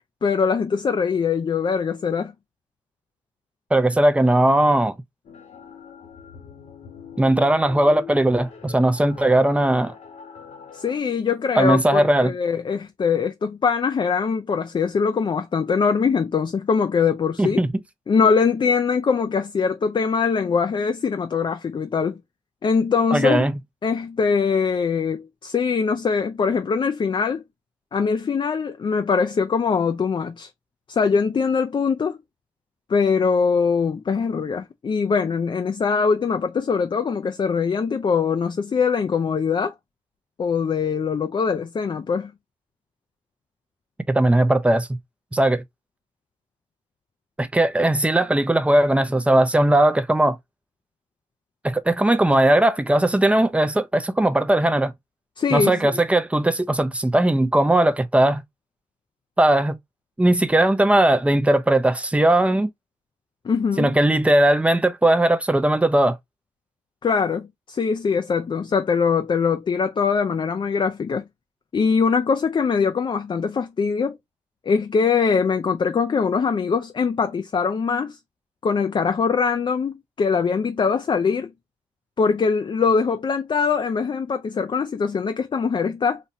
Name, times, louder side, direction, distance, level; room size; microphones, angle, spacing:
voice 1, 0.2-2.3 10.7-17.6 18.1-22.2 22.6-23.5 23.8-27.4 27.9-30.5 30.9-32.2 32.9-39.7 40.4-42.3 55.4-55.8 63.4-63.9 67.0-71.2 71.7-74.2 74.6-78.2 78.6-81.5 82.2-86.2, left 5 dB, 40° left, 0.4 m, -22 dB
voice 2, 3.7-4.9 7.2-9.9 11.6-12.3 17.4-17.7 23.1-23.5 44.1-44.9 45.3-45.6 47.4-50.4 51.6-54.9 55.5-58.4 59.4-59.8 60.2-62.7 63.8-66.2, right 1 dB, 10° right, 0.6 m, -18 dB
sound 1, 5.2-11.0, left 6 dB, 65° left, 1.1 m, -43 dB
4.1 x 2.1 x 2.7 m
supercardioid pair, 50°, 13 cm